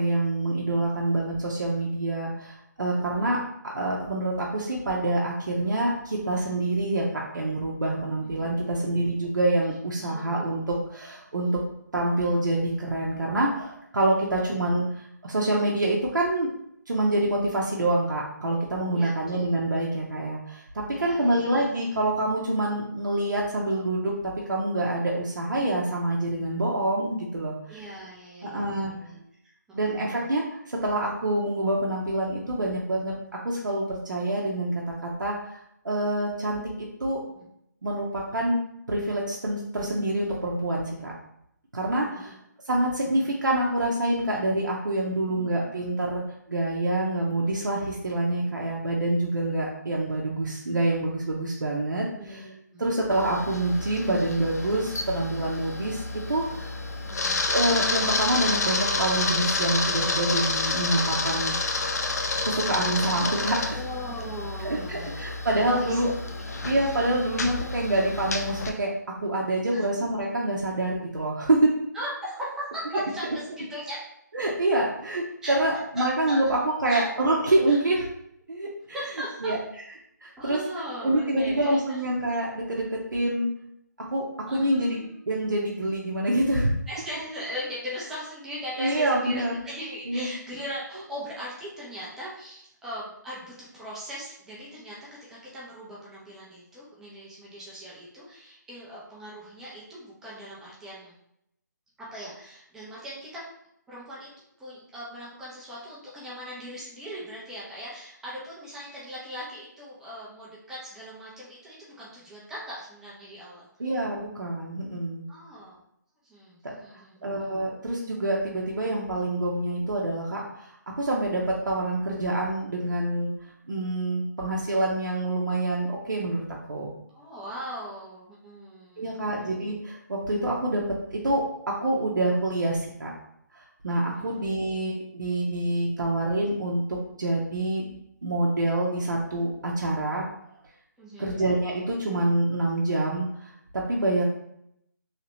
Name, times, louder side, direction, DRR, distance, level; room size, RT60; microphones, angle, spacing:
voice 1, 0.0-11.5 11.9-16.5 16.9-20.6 21.0-24.1 24.5-27.8 28.4-28.9 29.7-33.1 33.4-34.7 35.0-35.6 35.8-36.6 37.0-37.2 37.8-38.6 38.9-41.1 41.7-42.4 42.7-46.2 46.5-52.5 52.8-56.0 56.3-56.8 57.5-61.5 62.4-63.8 64.6-66.1 66.5-68.9 69.2-71.7 74.3-78.0 78.5-79.0 79.4-79.6 80.2-80.6 81.0-83.5 84.1-86.7 88.8-89.5 90.1-90.3 113.8-115.2 117.2-123.3 123.7-126.9 129.0-130.8 131.1-131.4 131.8-133.1 133.8-137.9 138.2-140.2 141.2-143.5 143.9-144.2, right 1 dB, 75° right, -3 dB, 0.7 m, -26 dB
voice 2, 3.0-3.3 8.2-9.0 10.0-10.6 11.4-11.6 18.9-19.5 20.9-21.7 27.7-29.2 29.7-30.3 37.4-37.5 42.0-42.3 43.2-43.3 45.3-45.7 52.1-53.2 57.1-57.4 63.7-65.3 65.7-66.0 66.2-66.4 71.9-74.0 75.4-75.6 76.0-76.4 76.9-77.3 77.7-78.1 78.9-79.5 80.4-82.0 84.5-85.1 86.9-95.0 95.3-101.1 102.1-103.4 103.9-104.3 104.6-113.7 115.3-115.8 116.2-117.7 127.1-129.4 134.0-134.4 141.0-141.4 144.2-144.3, equal, 5° right, -7 dB, 0.5 m, -39 dB
Camera, 53.1-68.7, left 3 dB, 55° left, 0.5 m, -29 dB
3.2 x 2.9 x 3.0 m, 0.76 s
figure-of-eight pair, 150°, 10 cm